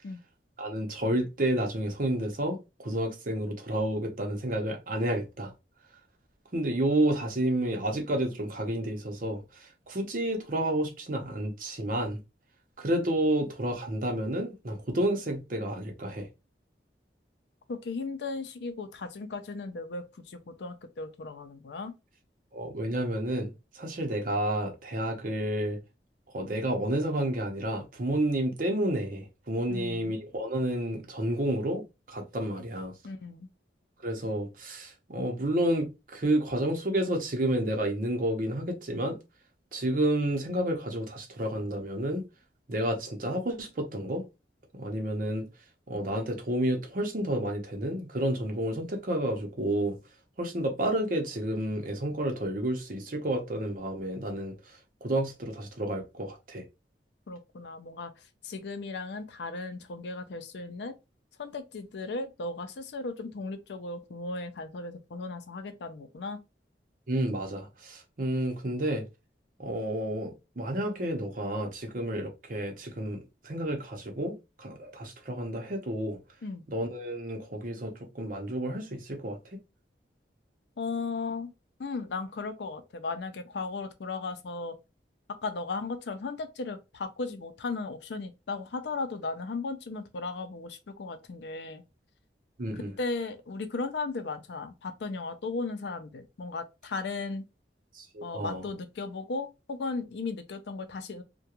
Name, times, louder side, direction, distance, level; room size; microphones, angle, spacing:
voice 1, 0.6-5.5 6.5-12.2 12.8-16.3 22.5-25.8 26.3-32.9 34.0-39.2 39.7-42.2 42.7-44.2 44.8-45.5 45.9-50.0 50.4-54.5 55.0-56.6 67.1-69.1 69.6-76.2 76.7-79.4 92.6-92.9 97.9-98.6, right 1 dB, 50° right, 0.7 m, -30 dB
voice 2, 17.7-21.9 29.7-30.1 33.0-33.5 57.3-58.1 58.4-60.9 61.4-66.4 76.4-76.6 80.8-81.5 81.8-84.8 85.4-91.8 92.8-97.4 98.2-101.2, left 3 dB, 75° left, 0.5 m, -36 dB
2.4 x 2.2 x 2.8 m
head